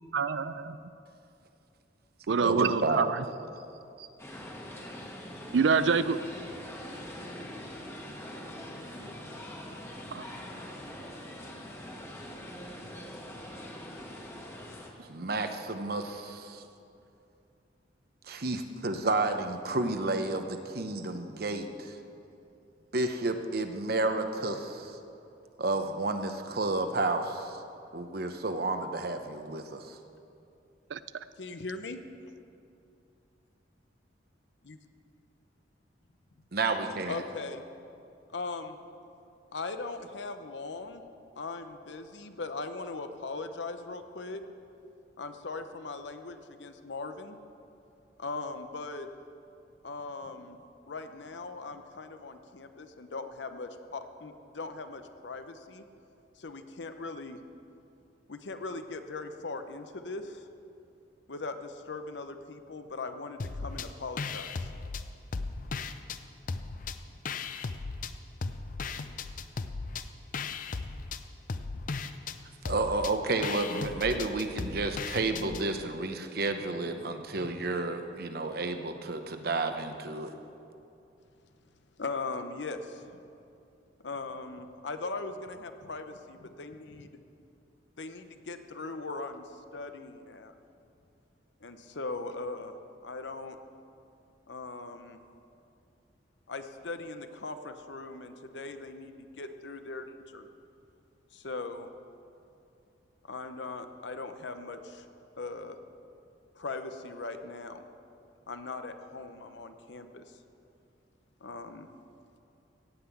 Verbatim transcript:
What up, what up? You there, Jacob? Maximus, chief presiding prelate of the Kingdom Gate, Bishop Emeritus of Oneness Clubhouse. We're so honored to have you with us. Can you hear me? You... Now we can. Okay. Um, I don't have long. I'm busy, but I want to apologize real quick. I'm sorry for my language against Marvin. Um, but um, right now I'm kind of on campus and don't have much don't have much privacy, so we can't really we can't really get very far into this without disturbing other people. But I wanted to come and apologize. Uh, okay, well, maybe we can just table this and reschedule it until you're, you know, able to, to dive into it. Um, yes. Um, I thought I was going to have privacy, but they need, they need to get through where I'm studying at. And so, uh, I don't, um, I study in the conference room, and today they need to get through their teacher. So, I'm not, I don't have much uh, privacy right now. I'm not at home, I'm on campus. Um,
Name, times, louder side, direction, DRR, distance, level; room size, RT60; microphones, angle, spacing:
voice 1, 0.1-0.8 2.3-3.2 5.5-6.2 10.1-10.2 30.9-31.0, right 5 dB, 90° right, 14 dB, 0.5 m, -26 dB
voice 2, 2.4-3.1 4.0-4.1 15.1-16.6 18.3-22.0 22.9-24.9 25.6-27.6 27.9-29.6 36.5-37.2 72.6-80.3, right 2 dB, 55° right, 7 dB, 0.9 m, -31 dB
sound 1, 4.2-14.9, left 1 dB, 15° left, 1.3 m, -43 dB
voice 3, 31.4-32.0 34.6-34.8 37.1-37.6 38.3-38.8 39.5-41.0 41.4-44.4 45.2-47.4 48.2-49.1 49.8-50.6 50.9-55.8 56.4-57.4 58.3-60.5 61.3-64.7 71.7-71.8 76.9-77.6 82.0-83.1 84.0-87.1 88.0-90.5 91.6-92.7 93.0-93.6 94.5-95.2 96.5-100.5 101.3-101.9 103.2-105.1 105.4-105.8 106.5-107.8 108.5-110.4 111.4-111.9, left 3 dB, 80° left, 8 dB, 0.8 m, -39 dB
sound 2, 63.4-63.9 64.2-66.2 66.5-68.1 68.4-75.7, left 4 dB, 50° left, 0.5 m, -37 dB
16.5 x 5.8 x 8.4 m, 2.6 s
head